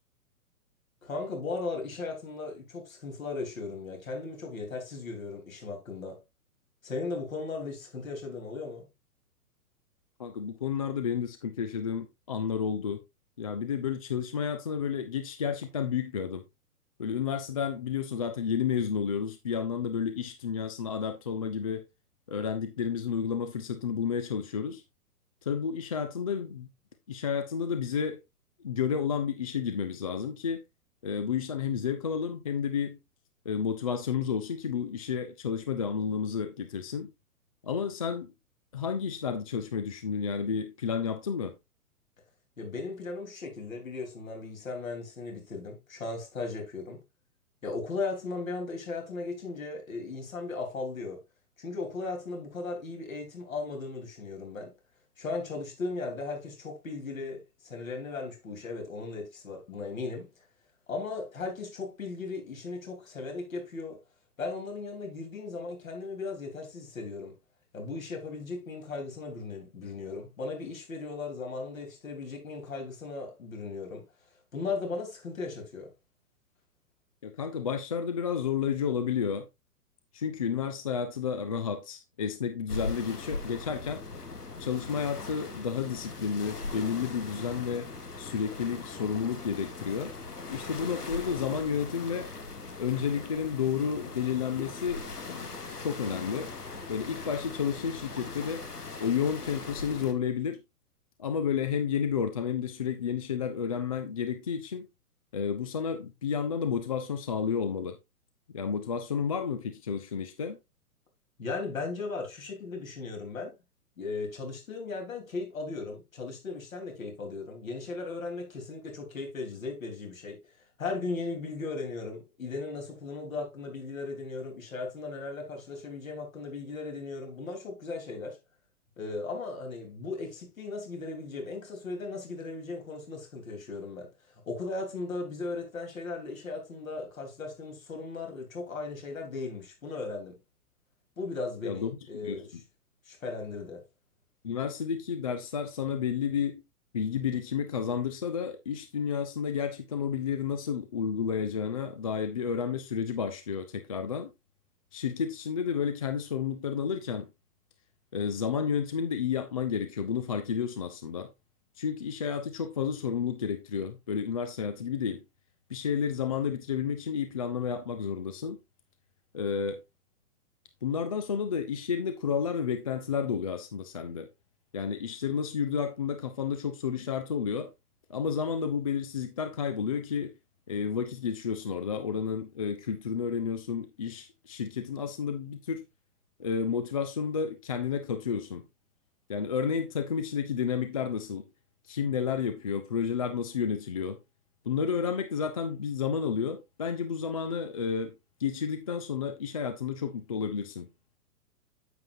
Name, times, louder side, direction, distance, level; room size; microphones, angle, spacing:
voice 1, 1.0-6.2 6.8-8.9 42.6-47.0 47.6-51.2 51.6-54.7 55.2-60.5 60.9-64.0 64.4-67.4 67.7-74.1 74.5-75.9 111.4-113.6 114.0-128.4 129.0-134.1 134.5-140.4 141.2-142.6 143.0-143.8, left 3 dB, 60° left, 3.8 m, -37 dB
voice 2, 10.2-13.0 13.4-16.4 17.0-21.8 22.3-24.8 25.4-26.7 27.1-28.2 28.6-30.6 31.0-33.0 33.5-37.1 37.6-38.3 38.7-41.5 77.2-79.5 80.1-84.0 84.6-87.9 88.2-90.1 90.5-92.3 92.8-96.5 96.9-98.6 99.0-100.6 101.2-104.9 105.3-108.0 108.5-110.6 141.6-141.9 142.2-142.6 144.4-146.6 146.9-154.3 154.9-157.3 158.1-161.3 161.8-165.2 165.7-168.6 169.3-169.8 170.8-174.3 174.7-177.7 178.1-180.3 180.7-185.8 186.4-188.6 189.3-191.5 191.9-194.2 194.7-198.1 198.4-200.9, left 7 dB, 25° left, 0.4 m, -31 dB
sound 1, 82.7-100.1, left 3 dB, 80° left, 1.7 m, -40 dB
9.4 x 7.6 x 2.6 m
figure-of-eight pair, 120°, 46 cm